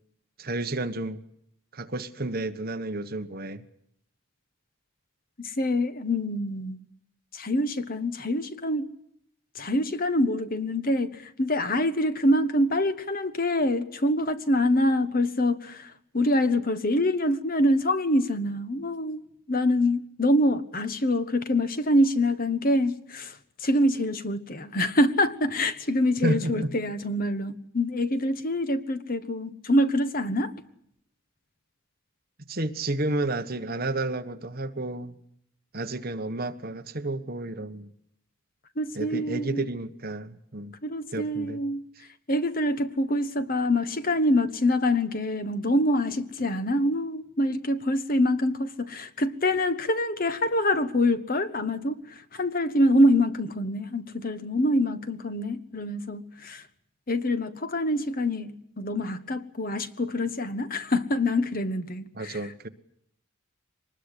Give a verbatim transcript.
자유시간 좀 갖고 싶은데 누나는 요즘 뭐해? 글쎄, 음, 자유시간, 자유시간, 자유시간은 모르겠는데, 근데 아이들이 그만큼 빨리 크는 게 좋은 것 같진 않아. 벌써, 우리 아이들 벌써 일, 이 년 후면은 성인이잖아. 어머, 나는 너무 아쉬워. 그렇게 막 시간이 지나간 게 지금이 제일 좋을 때야. 지금이 제일 좋을 때야, 정말로. 음, 애기들 제일 예쁠 때고. 정말 그러지 않아? 그치, 지금은 아직 안아달라고도 하고, 아직은 엄마 아빠가 최고고, 이런 애들, 그러지. 애기들이니까, 음, 귀엽던데. 그러지. 애기들 이렇게 보고 있어봐. 막 시간이 막 지나가는 게 막 너무 아쉽지 않아? 어머, 막 이렇게 벌써 이만큼 컸어. 그때는 크는 게 하루하루 보일걸? 아마도 한 달 뒤면 어머 이만큼 컸네. 한 두 달 뒤면 어머 이만큼 컸네. 그러면서 애들 막 커가는 시간이 너무 아깝고 아쉽고 그러지 않아? 난 그랬는데. 맞아. 그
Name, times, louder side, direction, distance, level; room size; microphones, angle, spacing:
voice 1, 0.4-1.2 1.7-3.6 26.2-26.7 32.5-35.2 35.7-37.9 38.9-40.7 41.1-41.6 62.1-62.7, right 2 dB, 45° right, 1.3 m, -31 dB
voice 2, 5.4-6.8 7.3-8.9 9.5-19.2 19.5-30.5 38.8-39.7 40.8-41.8 42.3-56.6 57.1-62.5, left 1 dB, 40° left, 1.3 m, -25 dB
24.0 x 20.0 x 10.0 m
head